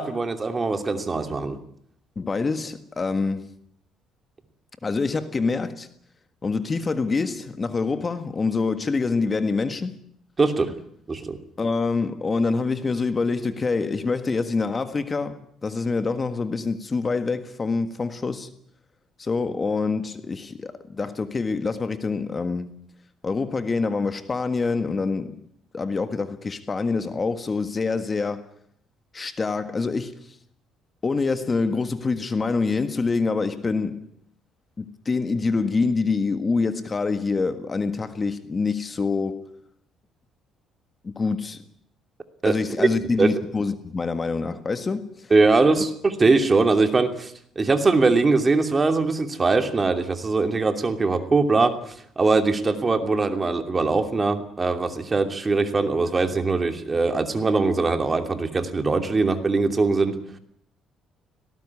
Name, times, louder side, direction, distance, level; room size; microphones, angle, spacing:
voice 1, 0.0-1.6 10.4-10.7 11.1-11.4 42.4-42.9 43.2-43.3 45.3-60.2, right 3 dB, 25° right, 2.8 m, -21 dB
voice 2, 2.1-3.5 4.8-5.9 6.4-10.0 11.6-18.5 19.2-22.7 23.2-25.4 25.7-28.5 29.1-30.4 31.0-34.1 34.8-39.5 41.0-41.6 42.4-45.3, left 4 dB, 30° left, 1.6 m, -26 dB
18.5 x 18.0 x 9.8 m
cardioid pair, 100°, 0 cm